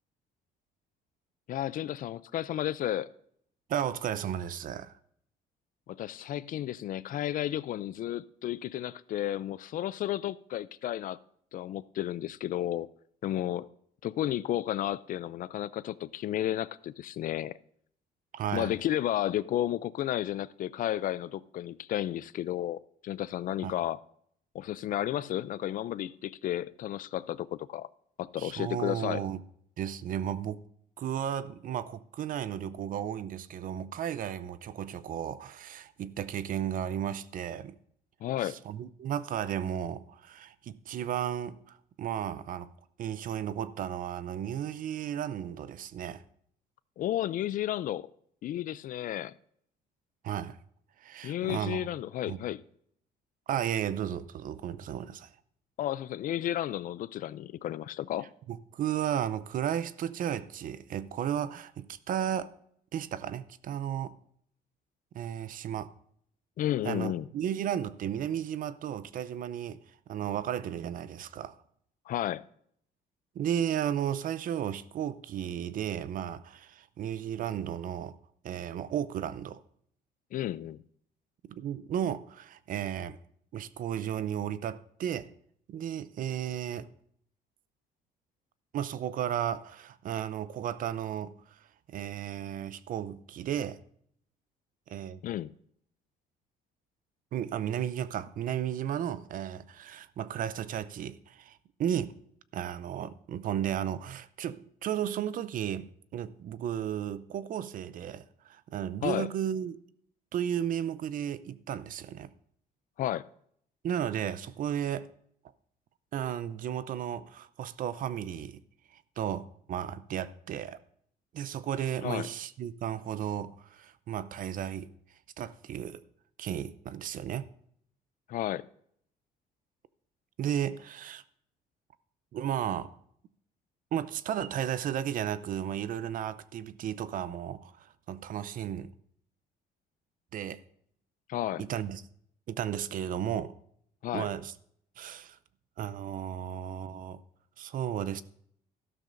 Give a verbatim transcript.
いやー、淳太さんお疲れ様です。あ、お疲れ様です。私最近ですね、海外旅行にずっと行けてなくて、もうそろそろどっか行きたいなとは思ってるんですけど、でも、どこに行こうかなっていうのもなかなかちょっと決めれなくてですね、まあできはい。れば旅行も国内じゃなくて海外のどっかに行きたいんですけど、淳太さん何あ、かおすすめあります？なんか今まで行ってきて楽しかったとことかあったら教えてください。そうですね。まあ僕は、まあ国内の旅行が多いんですけども、海外もちょこちょこ行った経験がありまして、はい。その中でも一番、まあ、あの、印象に残ったのは、あの、ニュージーランドですね。おー、ニュージーランド。いいですね。はい。ニューあの、ジーランド。はい、はい。あ、いやいや、どうぞ、どうぞ、ごめんなさい、ごめんなさい。あ、すみません。ニュージーランドのどちらに行かれましたか？僕は、あの、クライストチャーチ、え、これは北でしたかね、北の、えー島。うんあの、うんうん。ニュージーランドって南島と北島に、あの、分かれてるじゃないですか。はい。で、あの、最初飛行機で、まあ、ニュージーランドの、えーまあ、オークランドうんうん。の、えー飛行場に降り立って、で、えまあ、そこから、あの、小型の、えー飛行機で、えーうん。みあ、南島か。南島の、えーまあ、クライストチャーチに、あの、飛んで、あの、ちょ、ちょうどその時、僕、高校生で、あの留はい。学という名目で行ったんですよね。はい。なので、そこで、あ地元のホストファミリーと、まあ、出会って、で、そこで、まあ、一はい。週間ほど、まあ、滞在したっていう経緯なんですよね。はい。で、まあ、まあ、ただ滞在するだけじゃなく、まあ、いろいろなアクティビティとかも、その楽しんでいはたんです、いたんですけれども、い。はまあ、い。あのーそうです。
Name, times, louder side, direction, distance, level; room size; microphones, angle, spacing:
voice 1, 1.5-3.1 5.9-11.2 11.5-12.9 13.2-13.7 14.0-17.5 18.5-24.0 24.5-27.9 28.2-29.2 38.2-38.6 47.0-48.1 48.4-49.3 51.2-52.6 55.8-58.3 66.6-67.3 72.1-72.4 80.3-80.8 95.2-95.5 109.0-109.3 113.0-113.3 122.0-122.3 128.3-128.7 141.3-141.6 144.0-144.3, left 12 dB, 55° left, 0.4 m, -32 dB
voice 2, 3.7-4.9 18.3-18.7 23.6-23.7 28.4-29.4 29.8-30.6 31.0-37.8 38.4-42.7 43.0-46.2 50.2-50.6 51.0-51.9 52.3-52.4 53.5-55.3 58.5-62.5 62.9-64.1 65.1-65.9 66.8-69.8 70.1-71.6 73.4-78.2 78.4-79.6 81.5-83.2 83.5-85.3 85.7-86.9 88.7-91.4 91.9-93.8 94.9-95.2 97.3-102.1 102.5-109.8 110.3-112.3 113.8-115.1 116.1-118.6 118.9-120.8 121.3-124.9 125.4-126.0 126.4-127.5 130.4-131.2 132.3-132.9 133.9-138.9 140.3-140.6 141.6-142.0 142.5-143.5 144.1-144.5 145.0-145.4 145.8-147.2 147.6-148.2, right 10 dB, 55° right, 0.6 m, -34 dB
13.5 x 12.5 x 2.6 m
cardioid pair, 110°, 17 cm